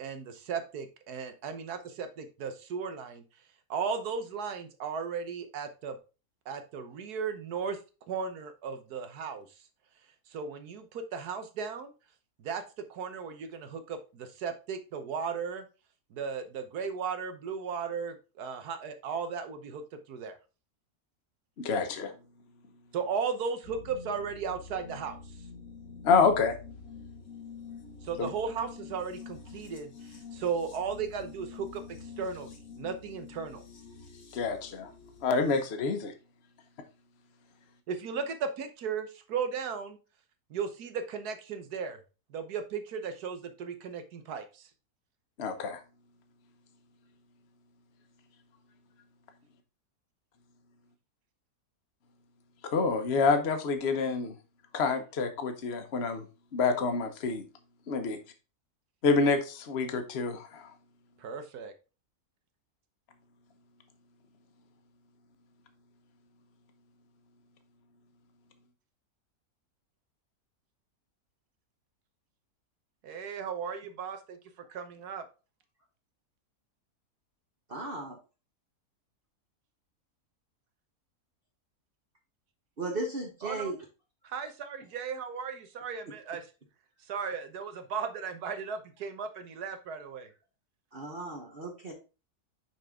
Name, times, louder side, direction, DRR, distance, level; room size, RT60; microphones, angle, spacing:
voice 1, 0.0-3.2 3.7-6.0 6.4-7.8 8.1-9.7 10.3-11.9 12.4-15.6 16.1-20.4 22.9-25.4 28.0-33.6 37.9-40.0 40.5-42.0 42.3-44.7 61.2-61.7 73.0-74.4 74.7-75.2 83.4-83.7 84.2-86.4 87.0-90.3, right 6 dB, 80° right, 8 dB, 1.5 m, -36 dB
voice 2, 21.6-22.1 26.0-26.5 28.2-28.3 34.3-34.9 35.2-36.1 45.4-45.8 52.6-54.3 54.7-56.2 56.5-57.4 57.9-58.2 59.0-60.7, left 4 dB, 45° left, 7 dB, 1.1 m, -27 dB
sound 1, 23.6-35.6, left 5 dB, 70° left, 1.7 m, -47 dB
voice 3, 77.7-78.2 82.8-83.8 90.9-91.9, right 2 dB, 40° right, 0 dB, 1.3 m, -36 dB
5.9 x 5.3 x 3.6 m, 0.31 s
omnidirectional pair, 1.6 m